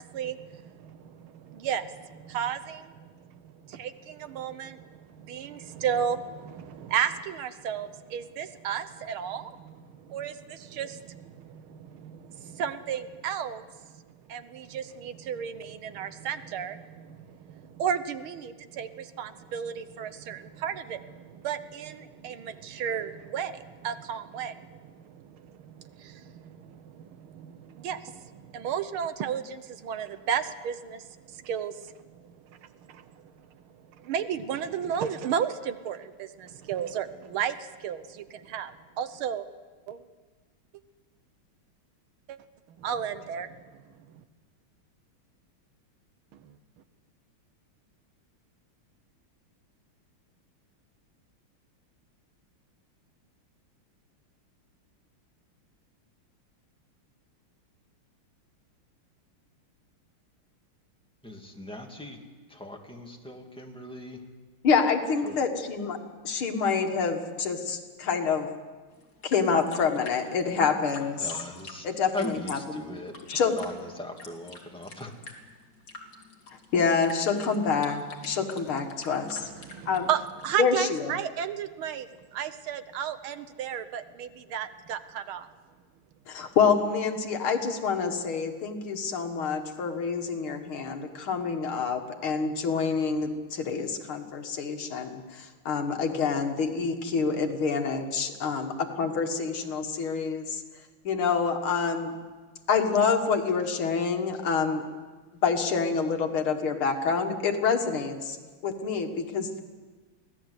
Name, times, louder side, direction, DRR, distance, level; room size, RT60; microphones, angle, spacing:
voice 1, 0.0-33.6 33.9-39.5 39.9-40.1 42.3-42.4 42.8-44.1 46.3-46.6 79.4-85.5, right 8 dB, 75° right, 12 dB, 1.8 m, -34 dB
voice 2, 61.2-62.2 62.5-64.2 65.2-65.4 71.2-71.9 72.1-75.1, left 1 dB, ahead, 1 dB, 2.3 m, -39 dB
voice 3, 64.6-66.0 66.2-68.5 69.2-71.3 71.8-72.8 73.3-73.5 76.7-79.5 79.9-80.1 80.6-81.2 86.3-100.6 101.0-102.1 102.7-104.8 105.4-108.4 108.6-109.6, left 5 dB, 75° left, 5 dB, 2.5 m, -27 dB
sound 1, 68.9-80.6, left 3 dB, 40° left, 2.9 m, -48 dB
24.0 x 17.0 x 8.2 m, 1.4 s
omnidirectional pair, 2.3 m